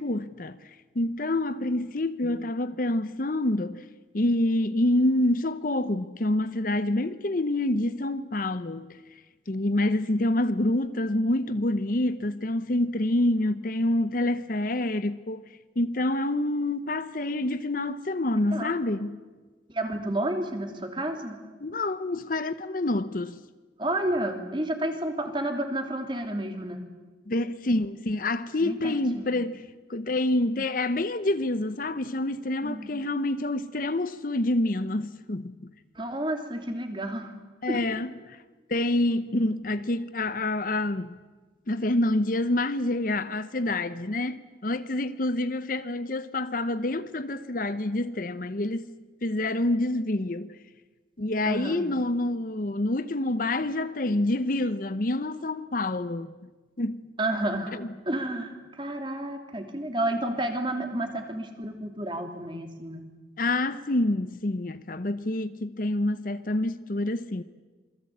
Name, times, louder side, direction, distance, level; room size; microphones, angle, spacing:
voice 1, 0.0-3.8 4.1-9.0 9.5-15.4 15.8-19.2 21.6-23.4 27.3-35.7 37.6-38.4 38.7-41.2 41.7-49.0 49.2-50.6 51.2-56.3 56.8-57.1 57.7-57.9 63.4-67.4, left 1 dB, 45° left, 0.8 m, -27 dB
voice 2, 18.3-18.7 19.7-21.4 23.8-26.8 28.6-29.3 32.6-33.0 36.0-37.3 37.7-37.8 51.4-51.8 57.2-57.7 58.1-63.1, right 1 dB, 25° right, 3.1 m, -31 dB
27.0 x 21.0 x 8.7 m
head